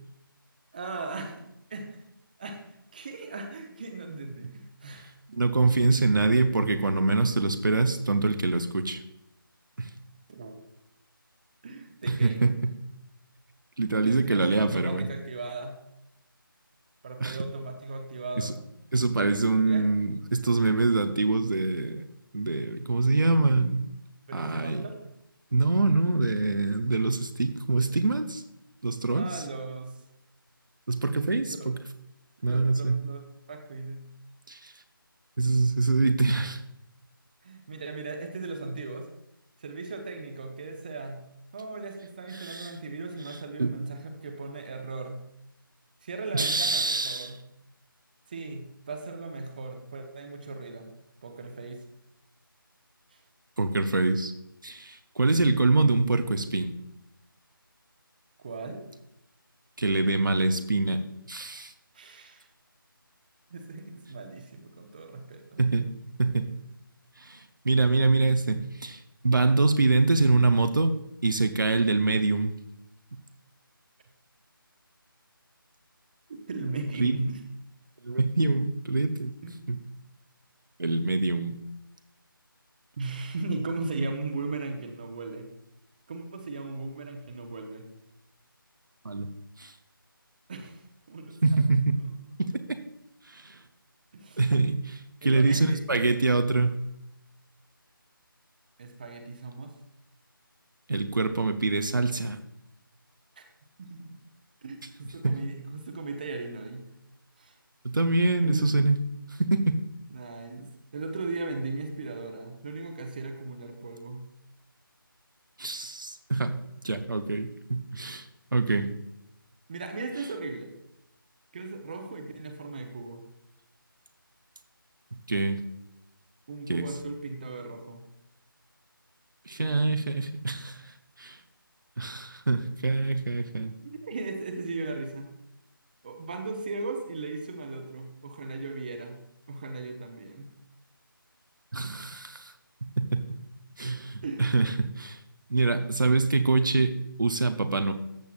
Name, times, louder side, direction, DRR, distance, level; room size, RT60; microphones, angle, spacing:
voice 1, 0.7-1.4 1.7-1.9 2.4-5.4 10.3-10.6 11.6-12.6 14.0-15.7 17.0-18.6 19.6-19.8 24.3-25.0 29.1-29.9 31.4-31.7 32.5-33.2 33.5-34.0 37.4-39.1 39.6-41.2 41.5-45.2 46.0-47.4 48.3-50.9 51.2-51.8 58.4-58.8 61.9-62.5 63.5-65.6 76.3-77.4 79.4-79.6 83.0-85.5 86.1-87.9 90.5-90.8 91.1-91.6 94.1-94.4 95.2-96.2 98.8-99.7 103.4-103.5 103.8-104.2 104.6-106.8 107.4-107.5 108.4-108.6 110.1-114.2 118.7-118.8 119.7-120.7 121.5-123.2 126.5-128.0 133.8-135.3 136.0-139.2 139.5-140.5 144.2-144.6, right 3 dB, 25° right, 5 dB, 0.9 m, -37 dB
voice 2, 5.3-9.0 9.8-9.9 12.0-12.7 13.8-15.1 17.2-17.4 18.4-18.5 18.9-22.0 22.3-23.8 24.3-24.9 25.5-28.4 28.8-29.4 30.9-31.8 32.4-33.0 34.5-34.7 35.4-36.6 42.3-42.7 43.3-43.7 46.3-47.4 53.6-54.3 54.6-56.7 59.8-61.0 61.3-61.7 65.6-65.9 66.2-66.5 67.2-67.4 67.6-70.9 71.2-72.5 77.0-77.1 78.0-79.4 79.7-79.8 80.8-81.6 89.0-89.3 89.6-89.7 91.4-91.9 92.4-92.8 93.3-93.6 94.4-96.8 100.9-102.4 105.2-105.5 107.8-109.0 109.4-109.8 115.6-116.6 116.8-118.3 118.5-118.9 125.3-125.6 126.7-126.8 129.5-130.8 131.2-131.4 132.0-133.7 141.7-142.5 143.0-143.4 143.8-145.2 145.5-147.9, right 3 dB, 60° right, 8 dB, 0.8 m, -25 dB
14.0 x 7.9 x 2.4 m, 0.82 s
figure-of-eight pair, 160°, 12 cm